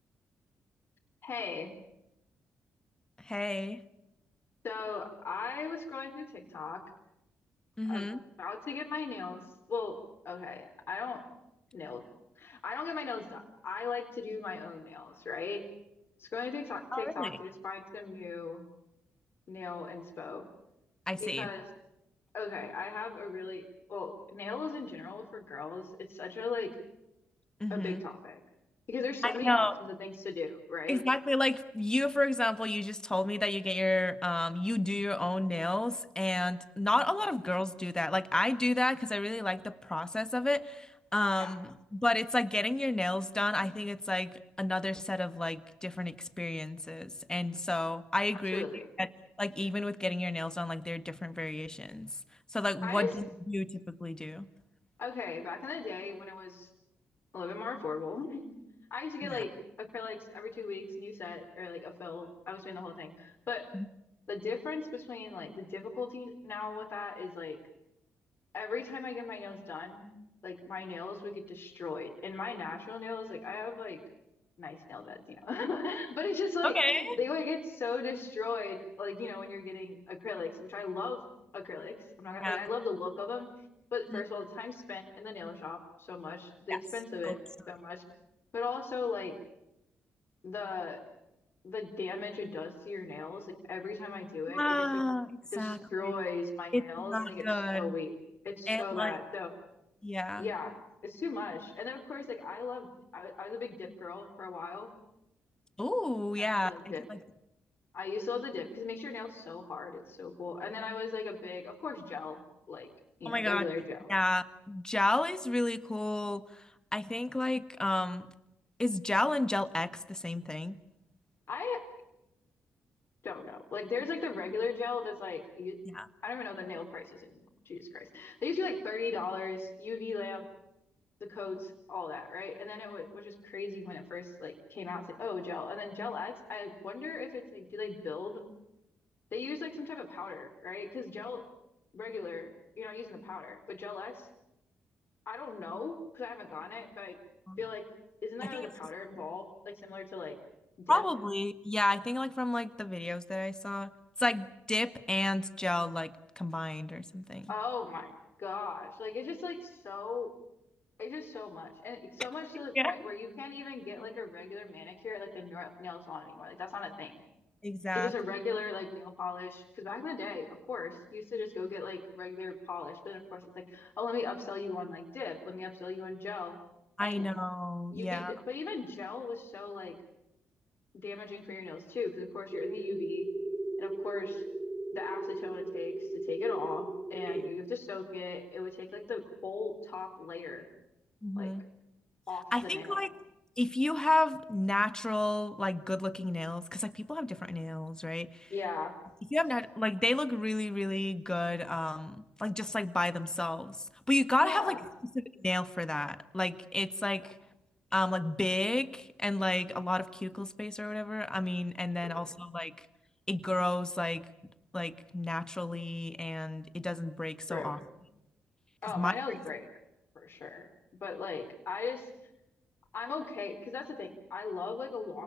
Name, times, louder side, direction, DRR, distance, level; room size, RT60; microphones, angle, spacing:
voice 1, 1.2-1.8 4.6-6.8 7.8-8.1 8.4-9.4 9.7-10.0 10.2-11.2 11.7-12.0 12.4-15.6 16.2-18.6 19.5-20.4 21.2-21.7 22.3-26.7 27.7-28.4 28.9-31.0 41.4-41.6 48.5-48.9 52.8-53.1 55.0-56.7 57.3-58.5 58.9-59.5 59.8-63.7 64.3-67.6 68.5-70.2 70.4-74.0 74.6-81.2 81.5-83.5 83.9-87.4 87.7-88.0 88.5-89.3 90.4-91.0 91.6-95.0 95.5-98.2 98.4-99.5 100.4-104.9 106.4-107.1 107.9-112.4 112.7-112.9 113.2-114.0 121.5-121.8 123.2-125.8 126.2-130.5 131.3-138.4 139.3-141.4 141.9-142.5 142.8-144.3 145.3-147.2 147.6-147.8 148.2-150.3 150.9-151.0 157.5-160.3 161.0-167.2 167.9-176.5 177.0-177.3 177.9-179.9 180.9-183.3 183.8-184.4 184.9-190.7 191.4-191.5 192.3-193.0 198.5-198.9 204.4-204.8 212.0-212.4 217.5-218.0 218.8-219.7 220.1-220.7 221.0-222.1 222.9-225.2, left 4 dB, 55° left, 0 dB, 4.3 m, -38 dB
voice 2, 3.2-3.8 7.8-8.2 16.9-17.4 21.1-21.5 27.6-28.0 29.2-29.7 30.9-48.7 49.0-49.1 49.4-52.1 52.5-54.5 59.2-59.4 63.7-63.8 76.6-77.2 82.4-82.6 84.1-84.2 86.7-86.8 87.2-87.4 94.5-96.2 96.7-98.0 98.7-99.1 100.0-100.5 105.8-107.2 113.2-113.7 114.1-116.6 116.9-118.3 118.8-120.7 125.8-126.1 147.5-147.6 148.5-148.7 150.9-153.9 154.2-157.5 162.5-163.1 167.6-168.1 177.0-178.3 191.2-191.6 192.5-193.1 193.6-198.5 199.3-203.8 204.1-204.8 205.4-207.3 207.9-212.7 213.3-214.2 214.7-217.8 218.9-219.1, left 2 dB, 15° left, 11 dB, 1.7 m, -32 dB
sound 1, 182.5-187.5, right 2 dB, 15° right, 2.8 m, -37 dB
28.0 x 19.0 x 8.8 m, 0.88 s
cardioid pair, 70°, 5 cm